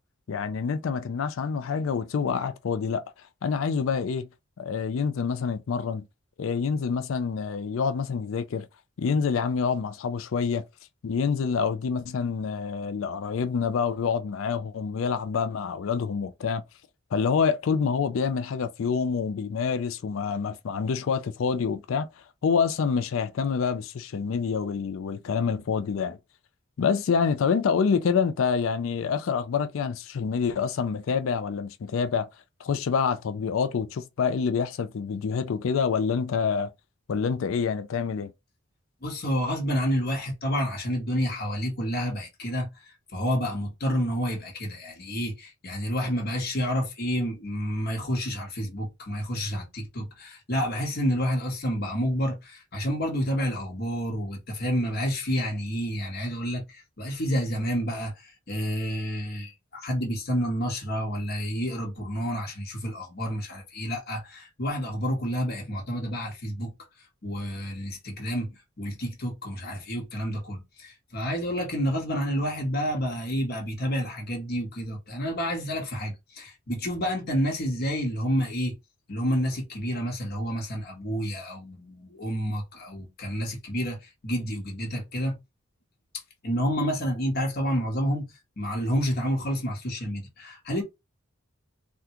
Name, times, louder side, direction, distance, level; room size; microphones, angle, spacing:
voice 1, 0.3-3.0 3.4-4.3 4.6-6.1 6.4-8.7 9.0-10.6 11.0-16.6 17.1-22.1 22.4-26.2 26.8-32.3 32.6-36.7 37.1-38.3, left 6 dB, 75° left, 0.4 m, -27 dB
voice 2, 39.0-66.7 67.2-78.7 79.1-84.0 84.2-85.3 86.4-88.3 88.6-90.8, equal, 50° left, 1.0 m, -29 dB
3.6 x 2.2 x 2.8 m
head